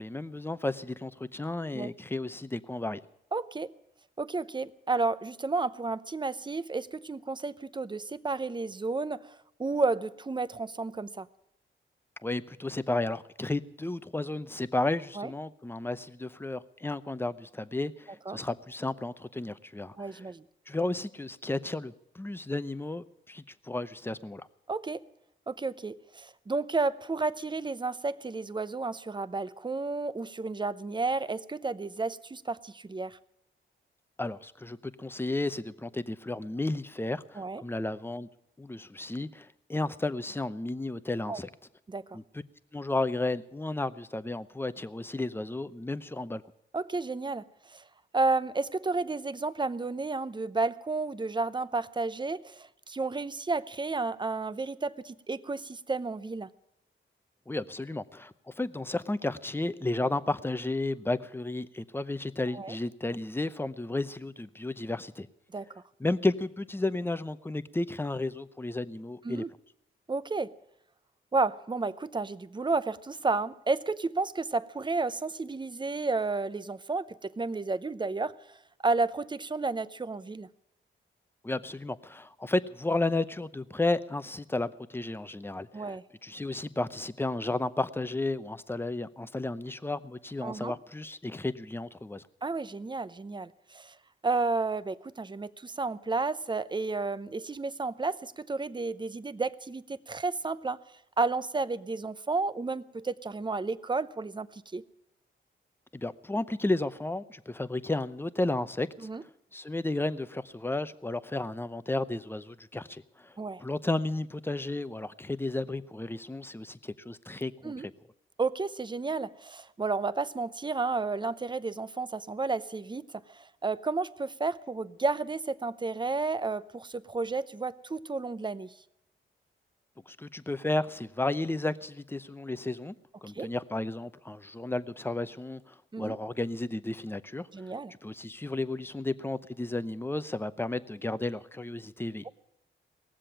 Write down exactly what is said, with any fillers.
Les mêmes besoins facilitent l'entretien et Ouais. créent aussi des coins variés. OK. OK, OK. Alors justement, hein, pour un petit massif, est-ce que tu me conseilles plutôt de séparer les zones ou heu, de tout mettre ensemble comme ça? Oui, plutôt séparés. Alors, créer deux ou trois zones séparées, Ouais, justement, comme un massif de fleurs et un coin d'arbustes à baies, ce d'accord. sera plus simple à entretenir, tu verras. Ouais, j'imagine. Tu verras aussi que ce qui attire le plus d'animaux, puis tu pourras ajuster à ce moment-là. OK. OK, OK. Donc heu, pour attirer les insectes et les oiseaux, hein, sur un balcon ou sur une jardinière, est-ce que tu as des astuces particulières? Alors, ce que je peux te conseiller, c'est de planter des fleurs mellifères, Ouais, comme la lavande ou le souci, et installe aussi un mini hôtel à ouais, insectes. d'accord. Une petite mangeoire à graines ou un arbuste à baies en pot attire aussi les oiseaux, même sur un balcon. OK, génial. Hem, est-ce que tu aurais des exemples à me donner, hein, de balcons ou de jardins partagés qui ont réussi à créer un un véritable petit écosystème en ville? Oui, absolument. En fait, dans certains quartiers, les jardins partagés, bacs fleuris et toits végétali- Ouais, végétalisés forment de vrais îlots de biodiversité. d'accord. Même quelques petits aménagements connectés créent un réseau pour les animaux et les Mmh. plantes. OK. Waouh! Bon, bah, écoute, hein, j'ai du boulot à faire tout ça, hein. Est-ce que tu penses que ça pourrait, heu, sensibiliser, heu, les enfants et puis peut-être même les adultes d'ailleurs, à la protection de la nature en ville? Oui, absolument. En fait, voir la nature de près incite à la protéger en général. Ouais. Puis tu sais aussi participer à un jardin partagé ou installer, installer un nichoir motive à en Mmh mh. savoir plus et créer du lien entre voisins. Ah ouais, génial, génial. Heu, bah, écoute, hein, je vais mettre tout ça en place et hem et si je mets ça en place, est-ce que tu aurais des des idées d'activités très simples, hein, à lancer avec des enfants ou même peut-être carrément à l'école pour les impliquer? Eh bien, pour impliquer les enfants, tu peux fabriquer un hôtel à insectes, Mmh. semer des graines de fleurs sauvages ou alors faire un inventaire des oiseaux du quartier. Ouais. Planter un mini potager ou alors créer des abris pour hérissons, c'est aussi quelque chose de très Mmh. concret pour eux. OK, c'est génial. Bon alors on va pas se mentir, hein, heu, l'intérêt des enfants, ça s'envole assez vite. Heu, comment je peux faire pour garder cet intérêt, heu, pour ce projet, tu vois, tout au long de l'année? Donc, ce que tu peux faire, c'est varier les activités selon les saisons, comme OK. tenir par exemple un journal d'observation ou Mmh. alors organiser des défis nature. Génial. Tu peux aussi suivre l'évolution des plantes et des animaux, ça va permettre de garder leur curiosité éveillée.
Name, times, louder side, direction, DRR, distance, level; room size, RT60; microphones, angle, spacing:
voice 1, 0.0-3.0 12.2-20.3 20.7-24.5 34.2-38.3 38.6-41.5 42.1-42.4 42.7-46.4 57.5-65.3 66.0-69.4 81.4-86.0 86.2-92.2 105.9-109.1 109.5-113.3 113.6-117.9 130.1-132.9 133.2-137.5 138.0-142.2, left 2 dB, 10° left, 13 dB, 0.8 m, -33 dB
voice 2, 3.3-3.7 4.2-11.3 15.2-15.3 18.3-18.4 20.0-20.4 24.7-25.1 25.5-33.2 37.4-37.6 41.3-41.4 41.9-42.0 46.7-47.4 47.7-47.8 48.1-56.5 62.5-62.8 65.5-65.7 69.2-69.5 70.1-70.5 71.3-78.6 78.8-80.5 85.7-86.0 90.4-90.7 92.4-93.9 94.2-100.8 101.2-104.8 109.0-109.2 113.4-113.6 117.6-117.9 118.4-128.7 133.4-133.5 135.9-136.2 137.5-137.9, right 3 dB, 25° right, 14 dB, 0.7 m, -32 dB
18.5 x 7.5 x 10.0 m, 0.82 s
cardioid pair, 75°, 20 cm